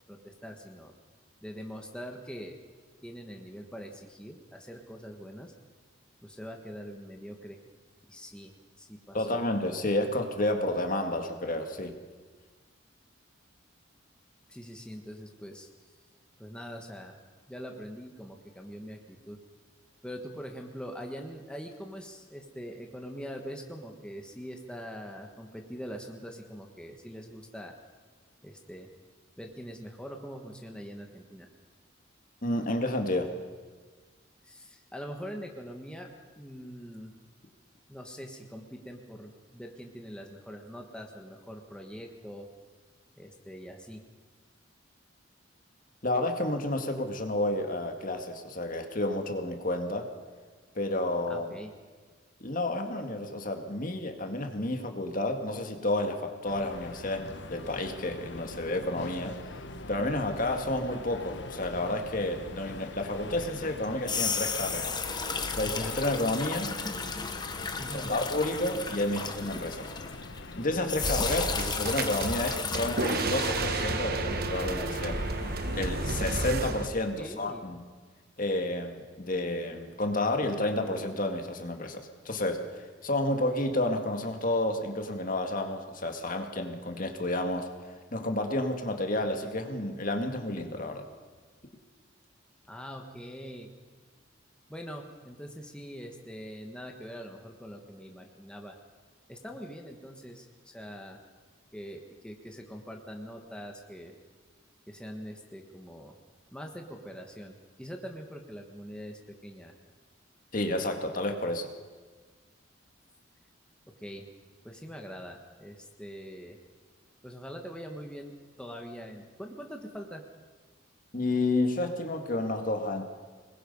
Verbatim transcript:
protestar, sino de demostrar que tienen el nivel para exigir, hacer cosas buenas, pues se va a quedar mediocre. Y sí, sí pasa. Totalmente, sí, es construida por demanda, yo creo, sí. Sí, sí, sí, entonces pues, pues nada, o sea, ya lo aprendí, como que cambió mi actitud. Pero tú, por ejemplo, allá, ahí cómo es este, economía, ¿ves como que sí está competido el asunto, así como que sí les gusta este, ver quién es mejor, o cómo funciona allá en Argentina? ¿En qué sentido? A lo mejor en economía, mmm, no sé si compiten por ver quién tiene las mejores notas o el mejor proyecto, este, y así. La verdad es que mucho no sé porque yo no voy a clases, o sea que estudio mucho por mi cuenta, pero Ah, ok. no, es una universidad, o sea, mi, al menos mi facultad, no sé si todas las, fa- todas las universidades del país que no se ve economía, pero al menos acá somos muy pocos, o sea, la verdad es que la, uni- la Facultad de Ciencias Económicas tiene tres carreras, la licenciatura en Economía, Estado Público y Administración de Empresas. De esas tres carreras, la licenciatura en Economía es solamente el doce por ciento de toda la universidad. El sesenta por ciento Ok. son eh, de contador y el treinta por ciento de administración de empresas. Entonces, somos muy poquitos, nos conocemos todos, incluso aunque no vayamos, o sea, sabemos quién, con quién estudiamos, nos compartimos mucho material, así que es un- el ambiente es muy lindo, la verdad. Ah, ok. Bueno, entonces sí, este, nada que ver a lo mejor con lo que me imaginaba. Está muy bien entonces, o sea, que, que, que se compartan notas, que, que sean este como más de cooperación. Quizá también porque la comunidad es pequeña. Sí, exacto, tal vez por eso. Ok, pues sí me agrada. Este, pues ojalá te vaya muy bien todavía. En... ¿Cuánto, cuánto te falta? Y yo estimo que unos dos años.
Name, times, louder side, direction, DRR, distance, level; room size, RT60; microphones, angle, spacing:
voice 1, 0.1-0.9 1.4-2.6 3.0-5.5 6.2-7.6 8.1-8.5 8.8-9.4 14.5-15.7 16.4-17.2 17.5-19.4 20.0-27.7 28.4-28.9 29.4-31.5 34.4-36.1 36.4-37.1 37.9-42.5 43.2-44.0 51.3-51.7 67.8-68.1 77.2-77.6 92.7-93.7 94.7-98.8 99.3-101.2 101.7-104.1 104.9-106.1 106.5-109.7 114.0-114.2 114.6-116.6 117.2-118.3 118.6-120.2, equal, 5° left, 2 dB, 1.6 m, -43 dB
voice 2, 9.1-12.0 32.4-33.3 46.0-50.1 50.8-51.5 52.4-59.4 59.9-65.0 65.5-66.8 67.9-69.9 70.6-75.2 75.8-77.9 78.4-82.7 83.0-91.1 110.5-111.7 121.1-123.0, left 1 dB, 45° left, 5 dB, 1.9 m, -30 dB
sound 1, 56.4-76.1, left 2 dB, 60° left, 1.1 m, -43 dB
sound 2, 63.8-70.5 70.9-73.9, left 5 dB, 20° left, 1.2 m, -34 dB
sound 3, 71.0-76.9, right 2 dB, 50° right, 1.1 m, -32 dB
26.0 x 21.0 x 5.5 m, 1.4 s
head